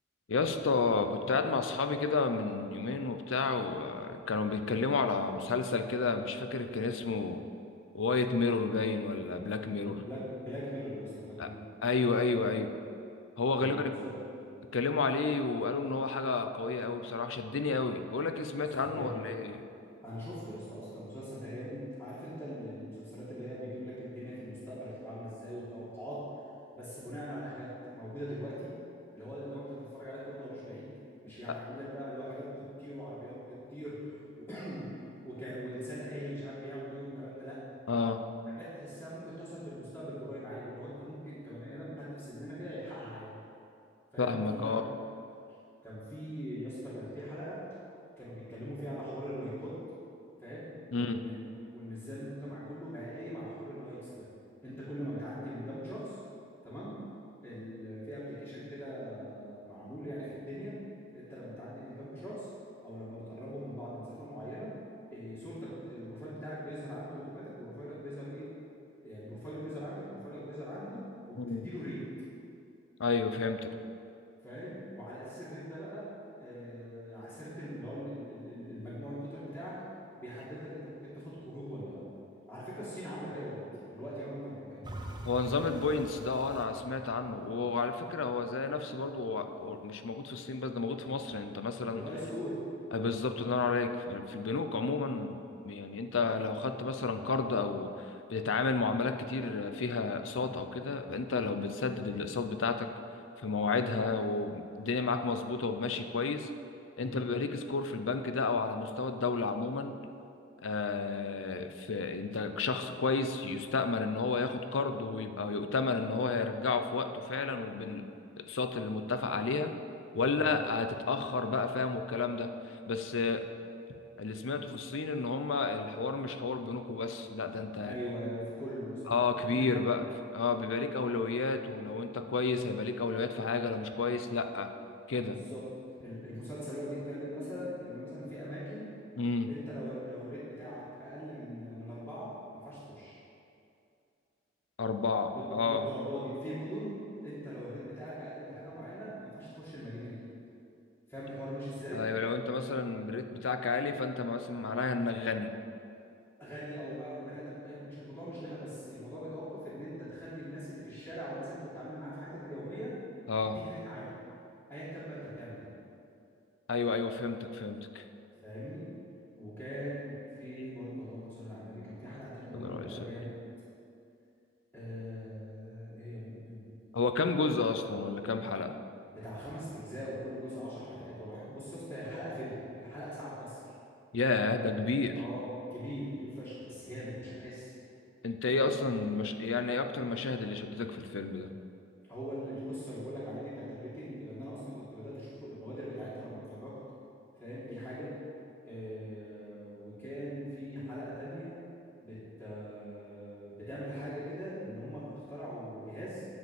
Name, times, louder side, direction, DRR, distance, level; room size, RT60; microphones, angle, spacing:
voice 1, 0.3-7.4 7.9-10.0 11.4-11.5 11.8-12.7 13.4-13.9 14.7-19.6 31.5-31.6 37.9-38.2 44.2-44.8 50.9-51.2 71.4-71.7 73.0-73.7 85.2-92.0 92.9-95.4 95.7-102.9 103.4-106.5 107.0-110.0 110.6-118.0 118.4-119.7 120.1-123.4 124.2-127.9 129.1-130.0 130.3-134.7 135.1-135.4 139.2-139.5 144.8-145.9 151.9-155.5 163.3-163.6 166.7-168.0 172.5-172.9 176.9-178.8 184.1-185.2 188.2-191.5, left 4 dB, 85° left, 8 dB, 0.6 m, -31 dB
voice 2, 9.8-11.6 13.5-14.1 18.8-19.2 20.0-26.2 26.7-28.7 29.1-30.9 31.2-34.9 35.2-37.6 38.6-43.3 44.1-44.8 45.8-47.6 48.2-49.7 50.4-54.3 54.6-56.2 56.6-57.0 57.4-60.8 61.1-62.5 62.8-64.7 65.1-68.4 69.0-72.0 74.4-76.1 76.4-79.8 80.2-82.0 82.5-84.9 91.9-92.6 96.2-96.3 107.0-107.2 120.3-120.5 127.8-129.0 129.5-130.0 135.3-135.6 136.0-138.9 139.5-143.2 145.3-147.0 147.2-150.2 151.1-152.0 156.4-162.9 163.5-164.2 164.7-165.7 168.4-168.8 169.4-173.4 174.7-176.7 179.1-183.7 185.1-187.7 192.0-196.7 197.4-198.1 198.6-201.5 202.0-206.2, equal, 10° left, -12 dB, 2.3 m, -42 dB
sound 1, 84.8-89.9 90.4-90.5, right 1 dB, 25° right, 0.7 m, -47 dB
9.6 x 5.1 x 7.1 m, 2.5 s
head